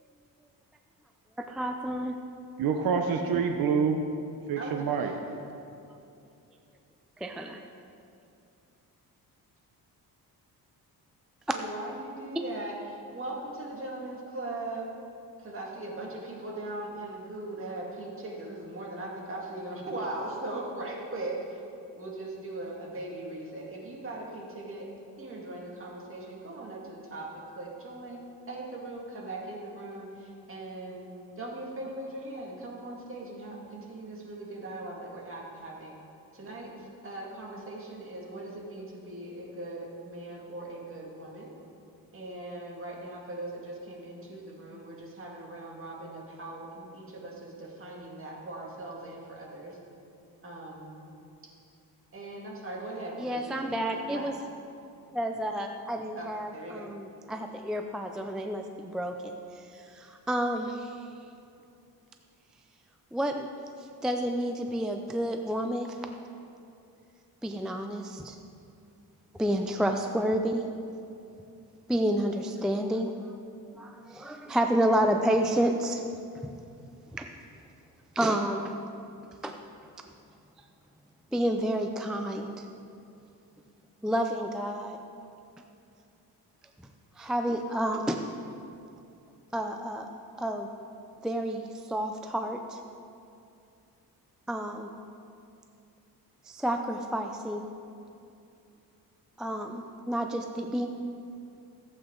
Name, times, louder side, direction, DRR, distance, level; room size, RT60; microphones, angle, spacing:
voice 1, 1.4-2.2 7.2-7.6 53.2-54.3 55.1-61.1 63.1-63.5 64.0-66.0 67.4-68.4 69.4-70.6 71.9-73.3 73.8-76.0 76.4-76.5 77.1-77.3 78.2-78.7 79.4-79.6 81.3-82.5 84.0-85.0 87.2-88.2 89.5-90.1 90.4-90.7 91.2-92.8 94.5-94.9 96.4-97.7 99.4-100.9, right 1 dB, ahead, 4 dB, 0.3 m, -30 dB
voice 2, 2.6-4.0 4.5-5.1, right 6 dB, 65° right, 4 dB, 0.8 m, -26 dB
voice 3, 4.6-5.4 11.5-14.9 15.4-21.6 22.0-24.9 25.2-31.1 31.4-36.0 36.3-41.5 42.1-49.8 50.4-51.1 52.1-53.6 53.9-54.3 56.2-56.9, right 2 dB, 35° right, -3 dB, 1.9 m, -39 dB
14.5 x 8.1 x 3.8 m, 2.6 s
cardioid pair, 145°, 38 cm